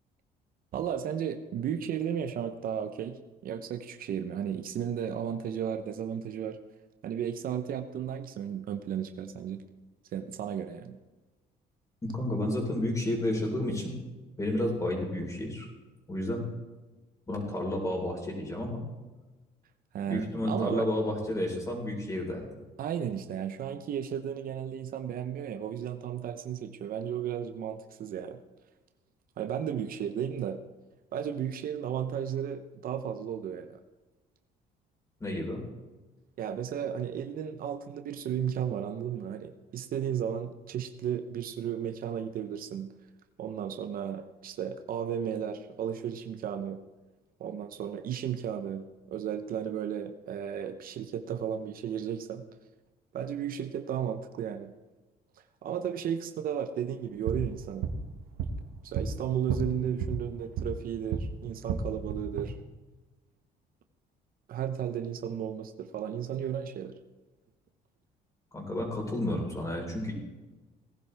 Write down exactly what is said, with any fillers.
Valla sence büyük şehirde mi yaşamak daha okey? Yoksa küçük şehir mi? Hani ikisinin de avantajı var, dezavantajı var. Hani bir eksi artı yaptığında hangisi ön, ön plana çıkar sence? Sen, sana göre yani. Kanka ben zaten büyük şehirde yaşadığım için benim biraz baydı büyük şehir. O yüzden buna tarla bağ bahçe diyeceğim ama He. büyük ihtimal Ama tarla bak bağ bahçede yaşasam büyük şehirde. aynen işte yani şu anki yaşadığını genelde insan beğenmiyor ya. O yüzden tam tersini seçiyor. Bence o birazcık mantıksız yani. Hani ben de büyük şehirdeyim de. Bence büyük şehrin avantajları daha fazla oluyor ya. Ne gibi? Ya mesela hani elinin altında bir sürü imkan var anladın mı? Hani istediğin zaman çeşitli bir sürü mekana gidebilirsin. Ondan sonra işte A V M'ler, alışveriş imkanı, ondan sonra iş imkanı. Özellikle hani böyle e, bir şirkette falan bir işe gireceksen. Bence büyük şirket daha mantıklı yani. Ama tabii şey kısmı da var. Dediğin gibi yoruyor insanı. Mesela İstanbul özelinde düşündüğünde trafiğidir, insan kalabalığıdır, her telden insanın olmasıdır falan. İnsanı yoran şeyler. Kanka ben katılmıyorum sana ya. Çünkü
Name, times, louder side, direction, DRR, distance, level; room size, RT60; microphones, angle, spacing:
voice 1, 0.7-6.6 7.0-9.6 10.1-11.0 19.9-20.9 22.8-28.4 29.4-30.6 31.1-33.8 36.4-42.9 43.4-46.8 47.4-52.4 53.1-54.7 55.6-57.9 58.8-62.6 64.5-66.9, right 9 dB, 60° right, 9 dB, 0.8 m, -34 dB
voice 2, 12.0-14.0 14.4-15.7 16.1-16.4 17.3-18.9 20.0-22.6 35.2-35.6 68.5-70.1, left 1 dB, 20° left, 0 dB, 4.4 m, -31 dB
sound 1, 57.0-61.3 61.6-62.4, right 5 dB, 80° right, 1.6 m, -34 dB
18.0 x 11.0 x 3.5 m, 1.2 s
cardioid pair, 110°, 17 cm